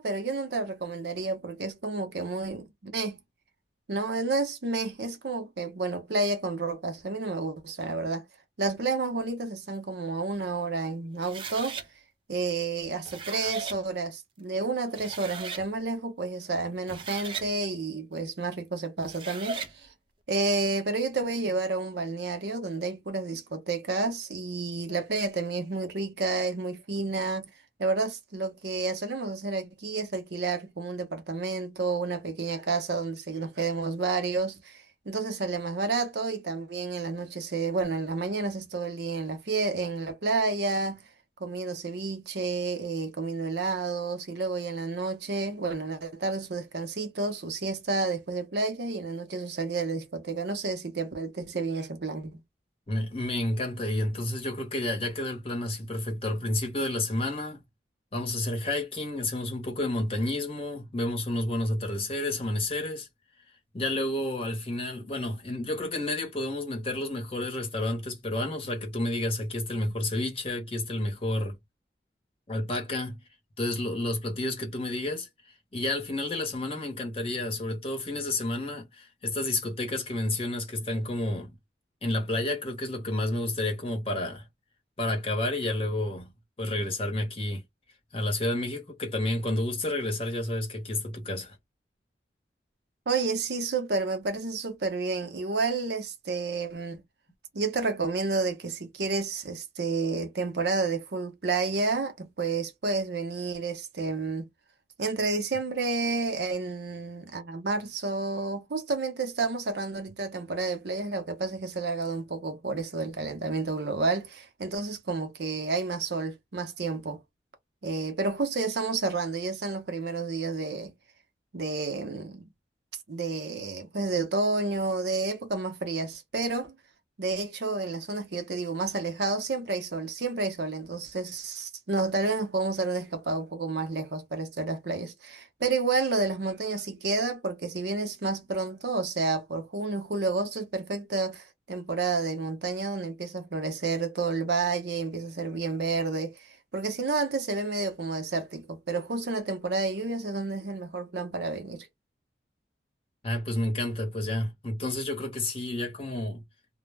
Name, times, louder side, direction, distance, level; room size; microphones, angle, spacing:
voice 1, 0.0-3.2 3.9-8.3 8.6-11.8 12.3-19.6 20.3-27.5 27.8-41.1 41.4-52.4 93.1-97.0 97.5-104.5 105.0-117.2 117.8-120.9 121.5-122.5 123.1-126.8 127.2-151.9, right 3 dB, 70° right, 0.6 m, -30 dB
sound 1, 11.2-11.9 12.9-13.8 14.6-14.7 15.0-15.7 16.7-17.5 19.0-19.7, right 5 dB, 30° right, 0.3 m, -37 dB
voice 2, 52.9-57.6 58.1-63.1 63.7-71.6 72.5-73.2 73.6-81.5 82.0-84.4 85.0-86.3 86.6-87.6 88.1-91.6 153.2-156.4, left 1 dB, 30° left, 0.8 m, -30 dB
2.1 x 2.0 x 3.2 m
head